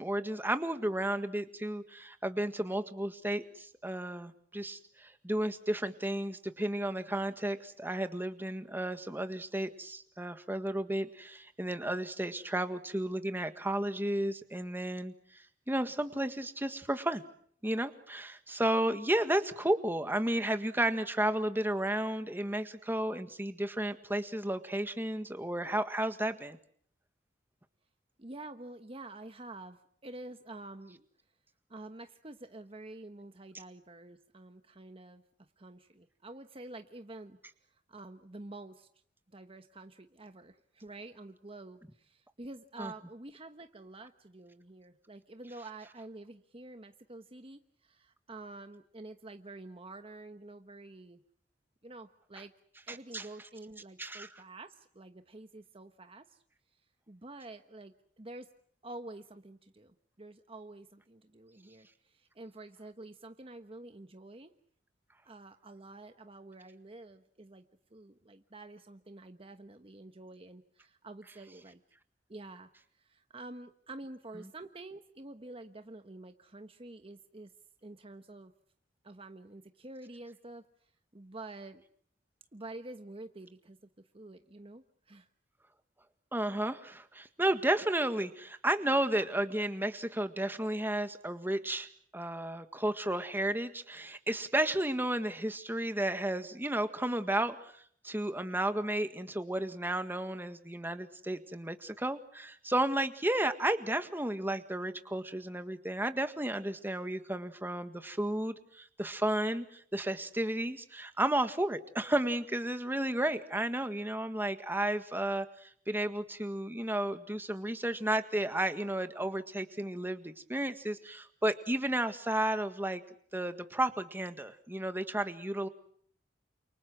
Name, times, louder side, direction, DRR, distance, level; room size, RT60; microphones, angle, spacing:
voice 1, 0.0-15.1 15.7-17.2 17.6-26.6 42.8-42.9 52.9-53.2 54.0-54.3 86.3-91.9 92.1-123.0 123.3-125.7, right 1 dB, 10° right, 9 dB, 1.7 m, -33 dB
voice 2, 28.2-31.1 31.7-35.2 35.6-38.9 39.3-51.2 51.8-52.5 52.9-56.4 57.1-58.5 58.8-64.5 65.2-67.6 67.9-71.8 72.3-72.7 73.0-77.5 77.8-78.5 79.0-81.8 82.5-83.8 84.1-85.3, right 2 dB, 30° right, 7 dB, 1.2 m, -48 dB
29.5 x 28.0 x 6.2 m, 0.63 s
head